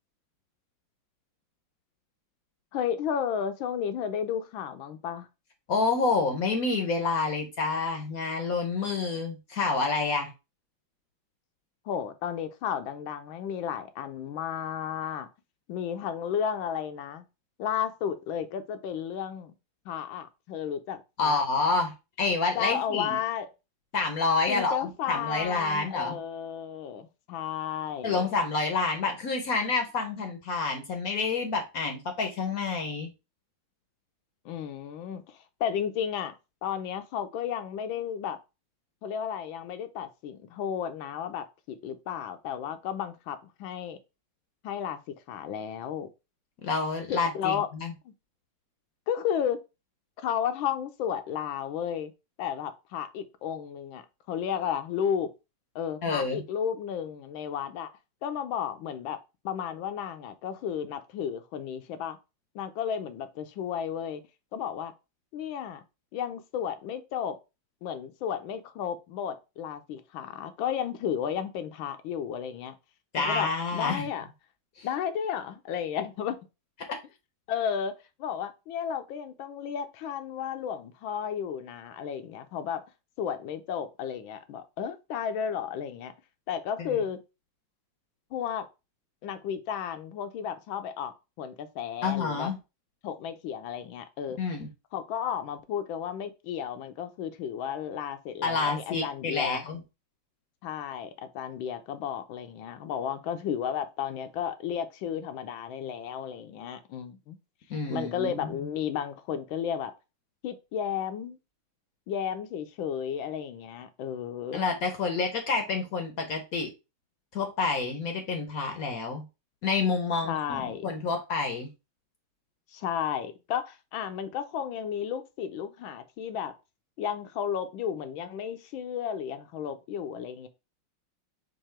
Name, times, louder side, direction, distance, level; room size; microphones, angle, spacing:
voice 1, 2.7-5.3 11.8-15.3 15.7-17.2 17.6-19.5 19.8-21.4 22.5-23.5 24.5-28.3 34.4-36.3 36.6-38.4 39.0-44.0 44.6-46.1 47.1-47.7 48.0-48.1 49.1-49.6 50.2-52.1 52.4-54.0 54.3-55.3 55.7-57.9 58.2-59.2 59.4-62.2 62.5-64.2 64.5-64.9 65.3-65.8 66.1-67.4 67.8-72.7 73.2-74.3 74.8-76.4 77.5-77.9 78.2-82.8 83.2-86.1 86.5-87.2 88.3-88.7 89.2-91.1 91.4-92.5 93.0-94.4 94.9-99.7 100.6-107.4 107.9-109.9 110.4-111.4 112.1-114.6 120.2-120.9 122.7-126.5 127.0-130.5, left 8 dB, 85° left, 1.4 m, -33 dB
voice 2, 5.7-10.3 21.2-23.2 23.9-26.2 28.0-33.1 46.6-47.9 56.0-56.4 73.1-74.0 74.8-74.9 86.8-86.9 92.0-92.6 94.4-94.7 98.4-99.8 107.7-108.6 114.5-116.7 117.3-119.2 119.6-121.7, left 4 dB, 60° left, 1.0 m, -28 dB
4.7 x 2.7 x 4.3 m
omnidirectional pair, 2.2 m